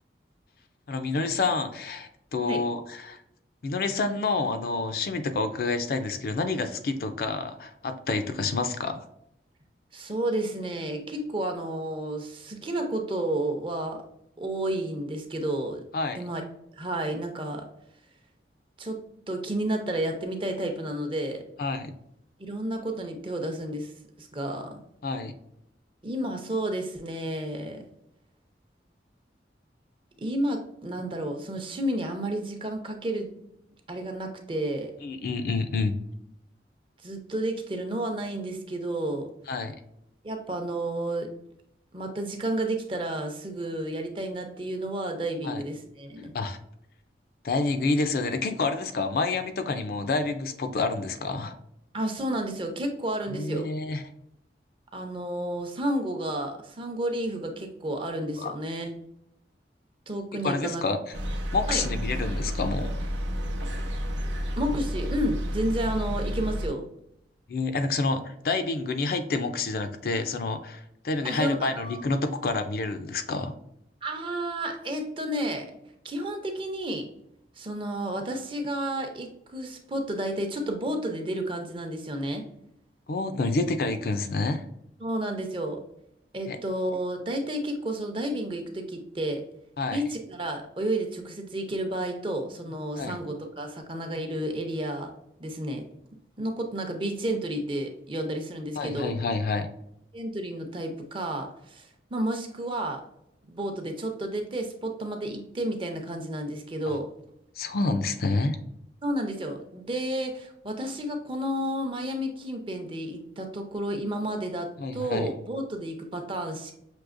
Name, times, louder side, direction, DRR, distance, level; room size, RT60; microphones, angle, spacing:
voice 1, 0.9-3.2 3.6-9.0 15.9-16.2 21.6-21.9 25.0-25.3 35.0-36.0 39.5-39.8 45.4-45.6 46.3-46.6 47.4-51.6 53.3-54.0 58.4-58.5 60.4-61.0 61.5-62.9 67.5-73.5 83.1-84.6 86.5-86.6 89.8-90.0 93.0-93.2 98.8-99.7 106.9-107.0 107.6-108.6 114.8-115.3, left 3 dB, 55° left, 8 dB, 0.4 m, -28 dB
voice 2, 9.9-14.0 14.4-15.8 16.1-16.4 16.8-17.6 18.8-19.0 19.3-21.4 22.4-23.9 24.2-24.8 26.0-27.8 30.2-33.3 33.9-34.9 37.0-39.3 40.2-41.3 41.9-46.3 51.9-53.7 54.9-59.0 60.1-60.8 61.7-61.8 64.6-66.9 71.2-72.1 74.0-75.7 76.0-77.1 77.6-82.5 85.0-85.8 86.3-89.4 89.9-95.1 95.4-95.9 96.4-99.1 100.1-103.0 103.5-107.1 109.0-116.7, right 1 dB, 30° right, 4 dB, 0.6 m, -31 dB
sound 1, 61.1-66.7, equal, 90° right, 0.6 m, -31 dB
6.0 x 2.8 x 2.5 m, 0.77 s
head